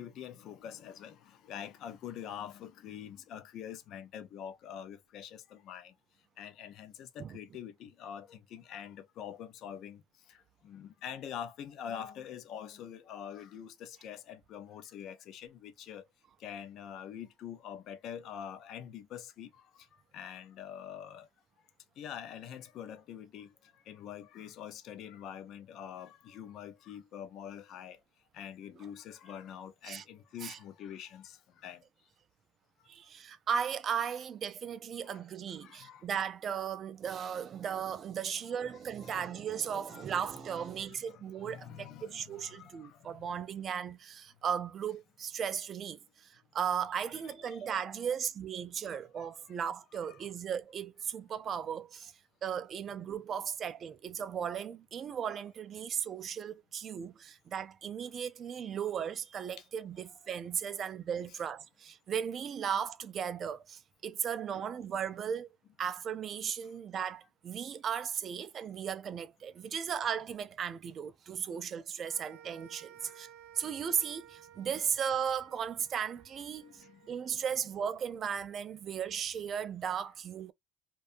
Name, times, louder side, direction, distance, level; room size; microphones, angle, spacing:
voice 1, 0.0-5.9 6.4-16.1 16.4-19.9 20.1-21.3 22.0-28.0 28.3-31.8 35.0-35.2 35.5-36.1 39.0-40.1 40.8-43.3 47.1-47.9 48.8-49.6 50.1-50.2 60.1-60.2 64.5-64.6 66.6-66.7 73.0-73.2 76.6-77.2, left 9 dB, 45° left, 0.4 m, -46 dB
voice 2, 32.9-52.1 52.4-65.5 65.8-73.3 73.5-80.5, right 8 dB, 30° right, 0.3 m, -36 dB
sound 1, 72.0-78.5, right 10 dB, 85° right, 0.6 m, -56 dB
2.6 x 2.2 x 2.4 m
cardioid pair, 140°, 0 cm